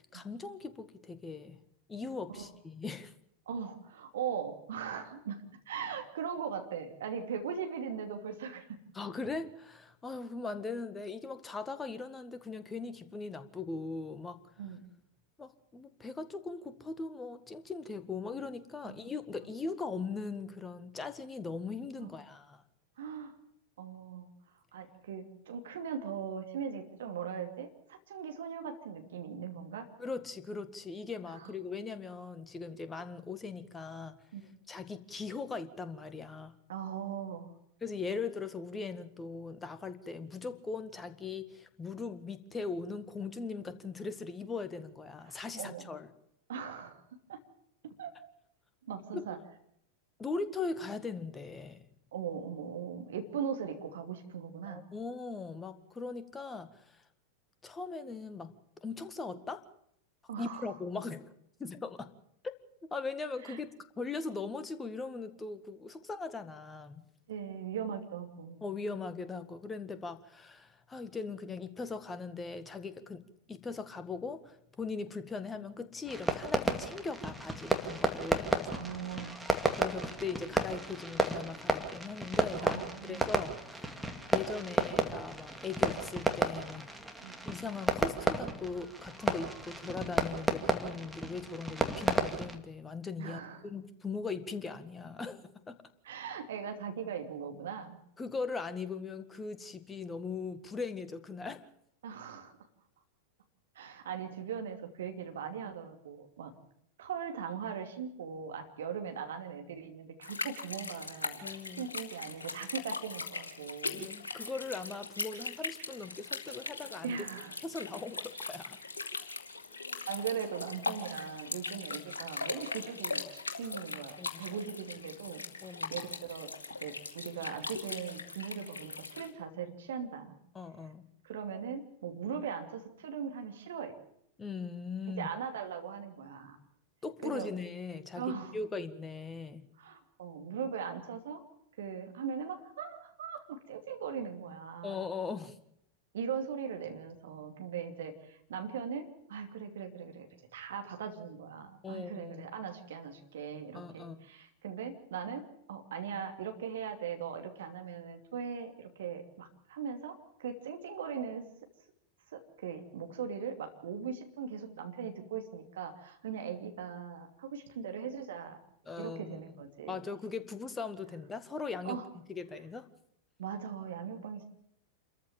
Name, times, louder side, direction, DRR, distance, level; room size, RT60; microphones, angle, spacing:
voice 1, 0.1-1.6 1.9-3.1 8.9-14.4 15.4-22.6 30.0-34.2 34.7-36.6 37.8-46.1 49.1-49.3 50.2-51.8 54.7-57.0 57.6-59.6 60.4-61.3 61.6-62.1 62.8-63.7 64.0-67.1 68.6-78.8 79.7-82.8 83.1-84.0 84.3-86.9 87.4-95.8 98.2-101.7 111.4-111.9 113.9-117.2 117.6-118.8 124.2-124.6 125.6-126.0 130.5-131.0 134.4-135.3 137.0-139.7 144.8-145.6 151.8-152.5 153.7-154.3 168.9-169.4 169.9-172.0 172.3-172.9, left 4 dB, 15° left, 10 dB, 1.9 m, -40 dB
voice 2, 3.5-8.8 14.6-14.8 18.8-19.0 22.0-22.1 23.0-23.3 23.8-24.3 24.7-29.9 31.3-31.5 34.3-34.5 36.7-37.5 45.2-45.9 46.5-47.0 47.3-47.4 47.8-48.1 48.8-49.4 52.1-54.9 60.3-60.7 63.4-63.6 67.3-68.6 78.7-79.4 82.6-83.3 87.2-87.3 93.2-93.6 96.0-98.0 102.0-102.6 103.7-106.5 107.0-114.5 117.0-117.5 120.1-123.2 123.5-125.4 125.9-126.5 126.8-130.3 131.2-134.0 135.2-136.6 137.2-137.5 138.2-138.6 139.8-141.4 141.8-145.0 146.1-150.3 150.5-161.4 162.3-168.6 169.0-170.0 171.8-172.1 173.4-174.4, right 7 dB, 60° right, 6 dB, 2.7 m, -40 dB
Fireworks, 76.1-92.6, right 1 dB, 5° right, 2.3 m, -33 dB
sound 1, 110.2-129.3, left 4 dB, 75° left, 2.6 m, -40 dB
28.5 x 14.5 x 7.3 m, 0.71 s
figure-of-eight pair, 90°, 0 cm